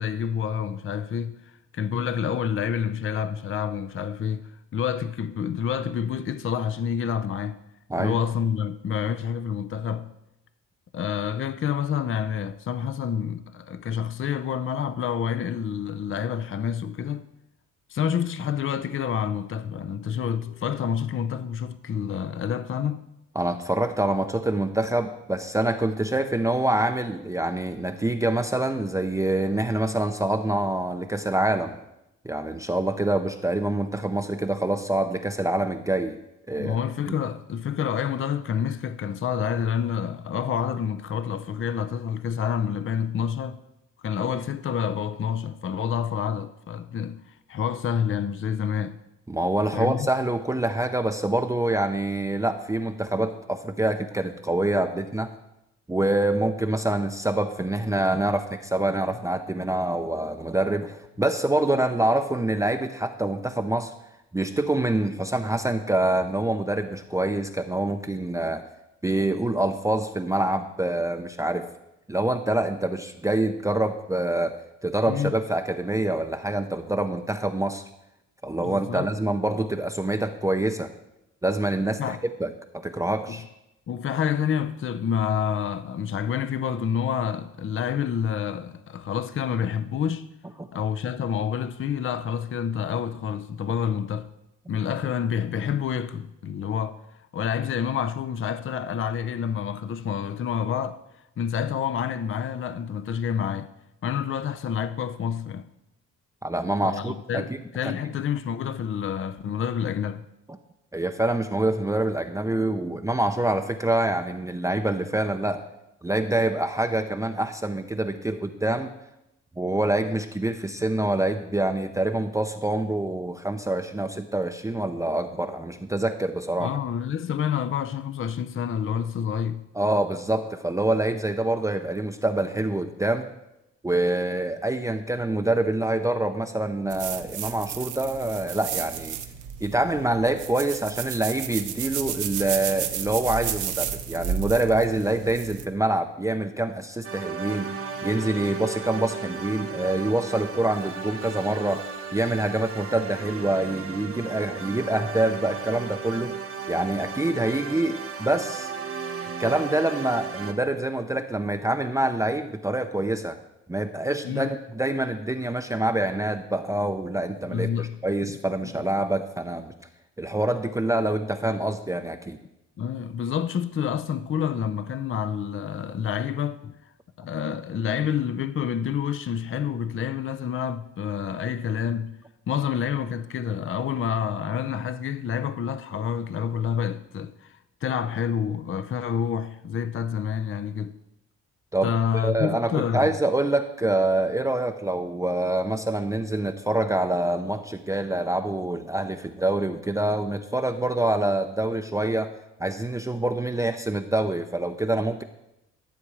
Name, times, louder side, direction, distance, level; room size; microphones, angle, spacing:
voice 1, 0.0-1.4 1.7-7.6 8.0-10.1 10.9-17.3 17.9-23.0 36.6-43.6 44.0-49.0 49.7-50.1 75.1-75.4 78.6-79.1 82.0-82.2 83.3-83.5 83.9-90.2 90.7-94.3 94.7-97.0 97.3-101.0 101.4-103.7 104.0-105.7 106.8-110.3 126.6-129.7 164.2-164.5 167.5-168.4 172.8-176.8 177.2-182.2 182.5-191.0 191.8-193.2, left 8 dB, 45° left, 0.6 m, -28 dB
voice 2, 23.3-31.8 32.2-36.2 36.5-36.8 49.3-55.3 55.9-63.9 64.3-68.6 69.0-71.7 72.1-77.8 78.4-80.9 81.4-83.5 90.6-90.7 106.4-107.9 110.9-115.6 116.0-118.9 119.6-126.7 129.7-133.3 133.8-139.2 139.6-147.7 148.0-156.4 156.7-158.7 159.4-163.4 163.7-169.7 170.2-172.4 191.7-202.3 202.6-205.2, right 1 dB, 10° right, 0.6 m, -26 dB
sound 1, 136.9-145.6, right 9 dB, 80° right, 0.9 m, -32 dB
sound 2, 147.0-160.5, right 5 dB, 45° right, 1.3 m, -35 dB
12.5 x 7.1 x 4.9 m
cardioid pair, 90°, 30 cm